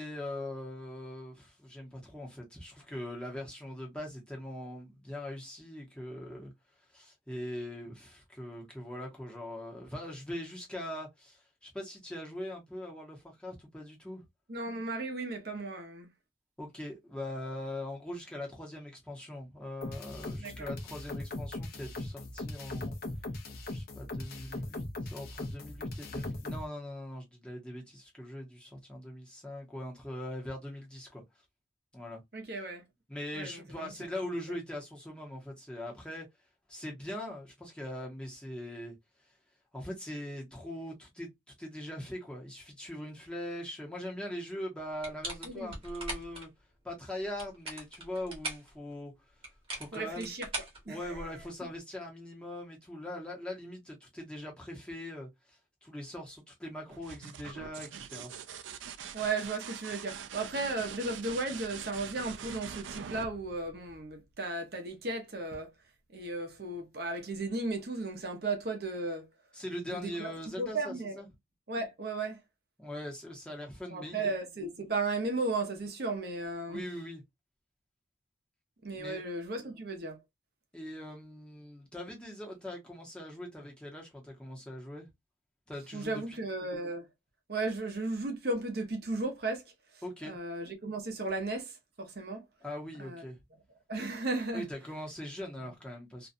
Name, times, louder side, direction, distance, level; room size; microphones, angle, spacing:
voice 1, 0.0-6.5 6.9-14.2 16.6-23.0 23.7-31.2 31.9-32.2 33.1-36.3 36.7-38.9 39.3-39.4 39.7-41.3 41.6-46.5 46.8-49.1 49.7-50.3 50.9-58.3 69.5-71.3 72.8-74.3 76.7-77.2 78.9-79.2 80.7-85.1 85.7-86.4 90.0-90.3 92.6-93.4 94.5-96.3, left 1 dB, 5° left, 0.7 m, -41 dB
voice 2, 14.5-16.1 20.4-20.7 32.3-32.8 33.3-33.9 45.4-45.7 49.9-50.5 50.9-51.3 59.1-65.7 66.1-69.3 69.9-70.3 70.6-71.1 71.7-72.4 73.9-76.8 78.8-80.2 85.9-87.1 87.5-89.6 90.3-92.4 93.0-93.2 93.9-94.7, right 2 dB, 55° right, 0.7 m, -35 dB
sound 1, 19.8-26.6, left 2 dB, 50° left, 0.6 m, -39 dB
sound 2, 45.0-46.5 47.2-48.7 49.4-51.4, right 2 dB, 30° right, 1.0 m, -40 dB
sound 3, 56.9-64.5 66.2-66.8, right 7 dB, 80° right, 0.4 m, -44 dB
2.5 x 2.2 x 2.5 m
head